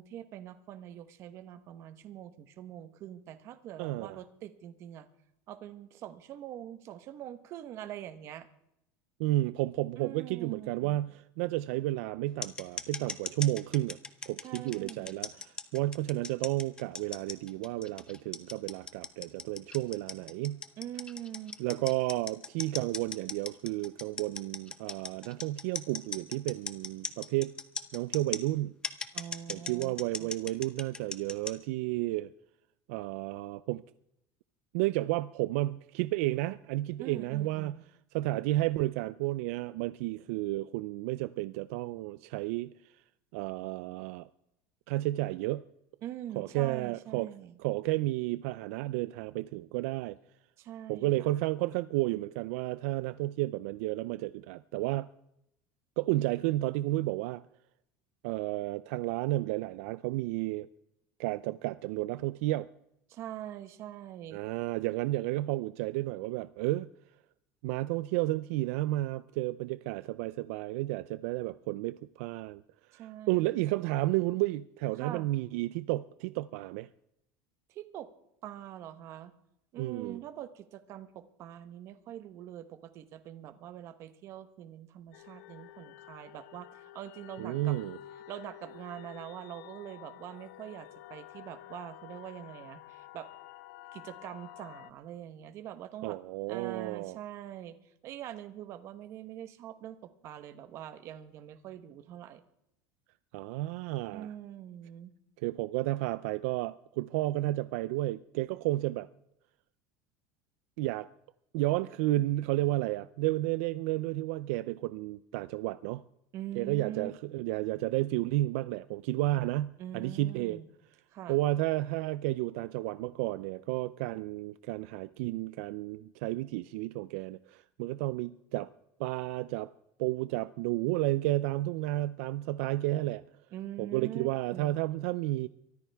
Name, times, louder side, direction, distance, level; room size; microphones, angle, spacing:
voice 1, 0.0-5.1 5.5-8.5 10.0-11.0 14.4-15.2 20.8-21.6 29.1-30.3 37.0-37.8 46.0-47.6 50.6-51.3 63.1-64.4 73.0-73.7 75.0-75.3 77.7-78.1 78.4-79.3 79.7-87.8 88.3-93.3 93.9-96.2 96.5-97.8 98.0-102.4 104.1-105.1 116.3-117.1 119.8-120.7 121.1-121.4 133.5-134.8, right 11 dB, 35° right, 1.1 m, -44 dB
voice 2, 3.8-4.2 9.2-14.0 14.3-20.6 21.6-27.5 27.9-28.8 29.5-32.3 32.9-33.8 34.7-37.8 38.1-42.7 43.3-44.3 44.9-45.6 46.4-47.3 47.6-50.2 50.9-55.1 56.0-57.4 58.2-60.7 61.2-62.7 64.3-66.9 67.6-72.6 72.9-76.9 79.8-80.2 87.4-88.0 96.0-97.2 103.3-104.3 105.4-109.1 110.8-111.1 111.5-116.0 116.6-120.6 121.3-128.7 129.0-129.7 130.0-133.2 133.8-135.5, right 17 dB, 70° right, 0.4 m, -32 dB
sound 1, 12.4-28.4 28.8-31.5, left 4 dB, 10° left, 0.7 m, -38 dB
sound 2, 85.1-94.9, left 13 dB, 85° left, 1.0 m, -50 dB
23.5 x 14.0 x 3.5 m
cardioid pair, 180°, 8 cm